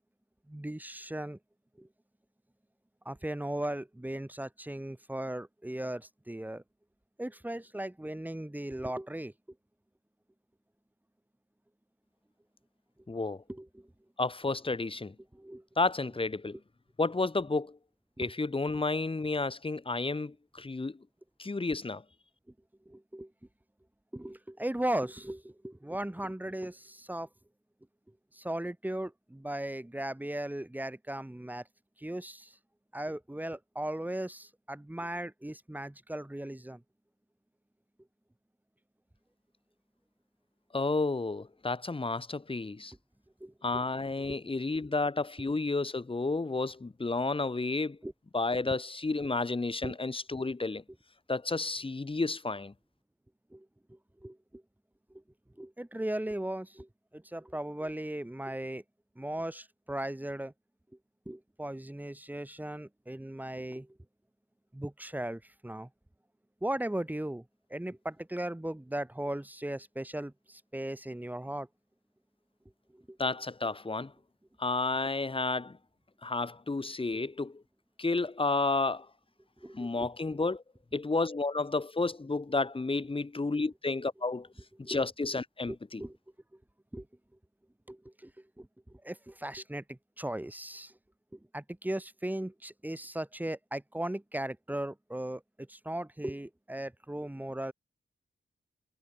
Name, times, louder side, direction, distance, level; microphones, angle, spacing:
voice 1, 0.5-1.4 1.8-1.9 3.1-6.6 7.2-9.3 13.5-13.9 15.3-15.6 18.2-18.3 22.9-23.3 24.1-27.3 28.3-31.6 32.0-32.6 32.9-36.8 43.4-43.8 44.3-44.4 48.0-48.1 48.6-48.8 49.8-49.9 53.5-54.6 55.1-55.2 55.6-58.8 59.2-60.5 61.3-63.9 64.7-65.9 66.6-67.4 67.7-71.7 72.9-73.2 77.1-77.2 79.6-80.1 84.8-85.0 86.0-86.2 86.9-87.1 87.9-88.3 88.6-90.9 91.3-97.7, right 1 dB, 10° right, 5.8 m, -37 dB
voice 2, 13.1-13.4 14.2-15.1 15.8-16.6 17.0-17.8 18.2-21.0 21.4-22.0 40.7-42.9 43.6-48.0 48.3-50.8 51.3-52.7 73.2-74.1 74.6-75.8 76.2-77.6 78.0-79.1 79.7-80.6 80.9-84.5 84.8-86.0, left 3 dB, 25° left, 4.2 m, -31 dB
wide cardioid pair, 145°, 20 cm